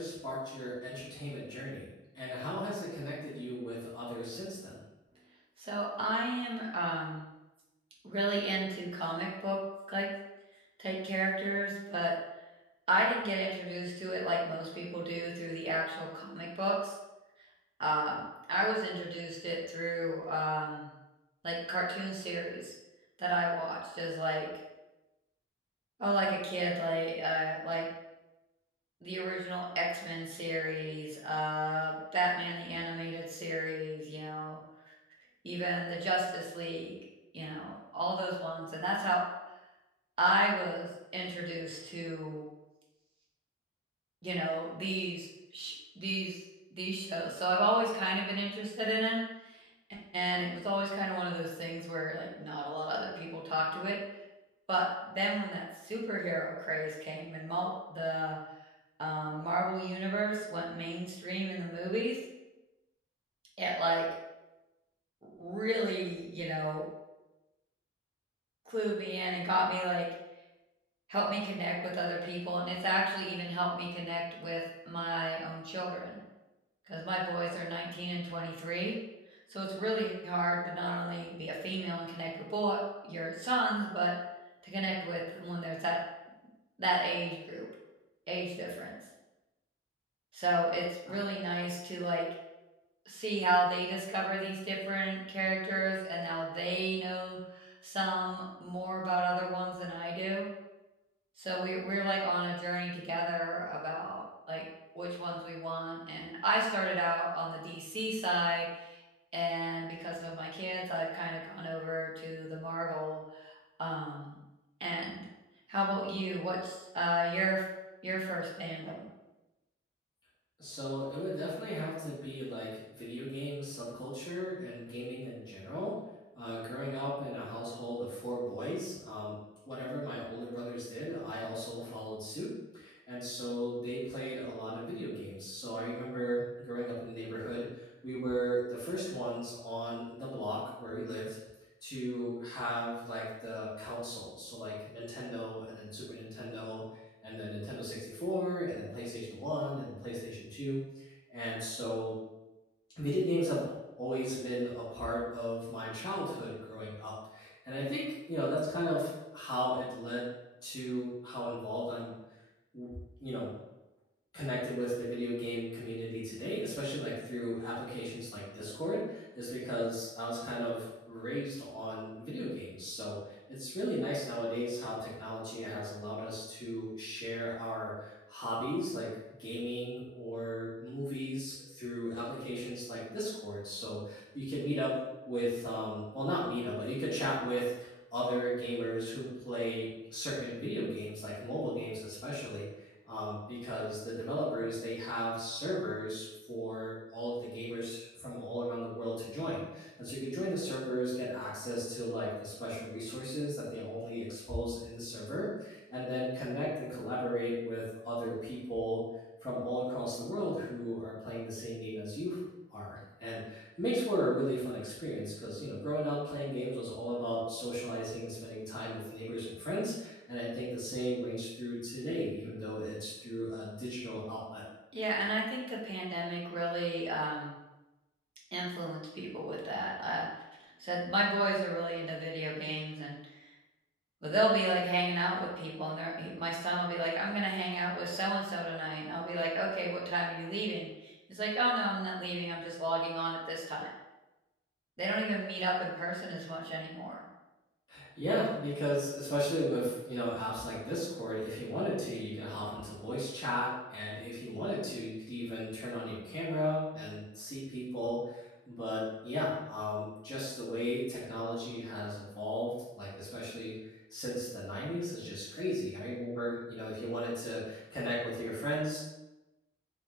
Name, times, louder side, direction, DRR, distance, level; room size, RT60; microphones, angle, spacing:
voice 1, 0.0-4.8 91.1-91.2 120.6-126.0 126.4-129.4 129.7-141.4 141.8-152.1 153.0-160.3 160.6-162.1 162.7-162.9 163.2-163.5 164.3-179.1 179.4-184.9 185.3-209.0 209.4-212.4 212.7-224.6 247.9-263.8 264.1-269.0, equal, 25° left, -9 dB, 1.1 m, -37 dB
voice 2, 5.6-7.3 8.0-9.6 9.9-10.1 10.8-12.1 12.9-17.0 17.8-18.2 18.5-20.9 21.4-22.7 23.2-24.5 26.0-27.9 29.0-34.6 34.8-34.9 35.4-37.0 37.3-39.2 40.2-42.5 44.2-45.3 45.5-46.4 46.7-54.0 54.7-58.7 59.0-62.2 63.6-64.0 65.2-66.8 68.7-70.1 71.1-74.6 74.9-76.2 76.9-79.0 79.3-84.1 84.6-86.0 86.8-87.7 88.3-89.0 90.3-92.3 93.1-100.5 101.4-104.6 104.9-109.0 109.3-114.4 114.8-115.2 115.7-117.6 118.0-119.0 224.9-227.6 228.5-230.4 230.8-233.5 234.2-243.9 245.0-247.2, right 1 dB, 30° right, -3 dB, 0.7 m, -33 dB
3.0 x 3.0 x 3.4 m, 0.99 s
head